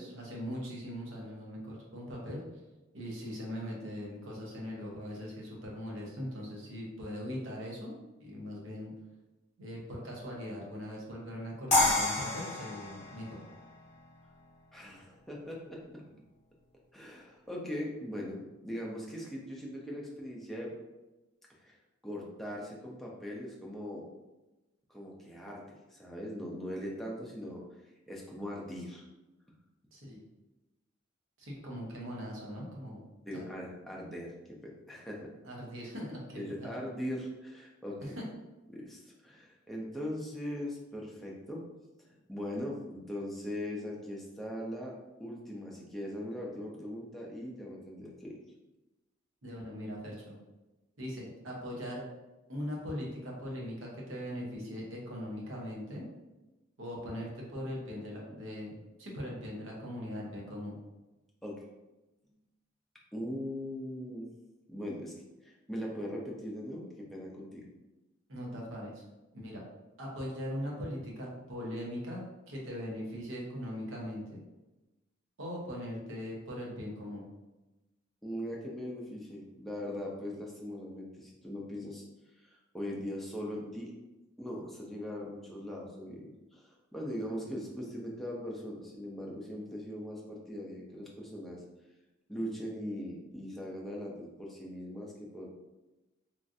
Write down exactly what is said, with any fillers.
hace muchísimos años no me corto con papel y si se me meten cosas en el ojo, a veces sí es súper molesto, entonces si puedo evitar eso y más bien eh, por casualidad alguna vez volverme a cortar con papel sería mejor. Ok, bueno, digamos que es que yo siento que la experiencia de cortarse con papel es como, como que arde, ¿sabes? No, no duele tanto, sino es como ardir. Sí, sí, como un quemonazo, ¿no? Como Digo, ta, ar- arder, qué pena. ardir, ok, Es dale. ardir. Ok, listo. Entonces, perfecto. Bueno, entonces aquí está la última. Si quieres, hazme la última pregunta y ya me tendría que ir. De una, mira, Fercho. Dice, apoyar una política polémica que te beneficie económicamente o oponerte por el bien de la, de, sí, por el bien de la comunidad, el bien común. Ok. Mm, bueno, es que me la puedes repetir de nuevo. Qué pena contigo. No te afanes. Mira, apoyar una política polémica que te beneficie económicamente o oponerte por el bien común. Una que me beneficie. La verdad, pues lastimosamente, si tú no piensas hoy en día solo en ti, no vas a llegar a muchos lados. eh. Bueno, digamos que es cuestión de cada persona. Sin embargo, siempre he sido más partidario de que las personas luchen y, y salgan adelante por sí mismas que por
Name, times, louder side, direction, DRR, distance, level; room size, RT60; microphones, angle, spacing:
voice 1, 0.0-2.4 2.9-7.9 8.2-8.9 9.6-13.4 29.9-30.2 31.4-33.0 33.3-33.5 35.4-36.7 38.0-38.2 49.4-50.3 51.0-52.0 52.5-56.1 56.8-60.8 68.3-69.0 69.3-69.6 70.0-74.4 75.4-77.2, equal, 85° right, -2 dB, 0.8 m, -40 dB
sound 1, 11.7-14.8, left 2 dB, 35° left, 0.8 m, -30 dB
voice 2, 14.7-16.0 16.9-20.7 21.5-21.8 22.0-24.1 24.9-25.6 25.9-27.6 28.1-29.0 33.2-35.3 36.4-38.1 38.7-41.6 42.3-48.4 61.4-61.7 63.1-64.3 64.7-65.1 65.4-67.7 78.2-82.0 82.4-83.9 84.4-91.6 92.3-95.5, equal, ahead, -3 dB, 0.4 m, -40 dB
3.1 x 2.5 x 2.6 m, 1.1 s
head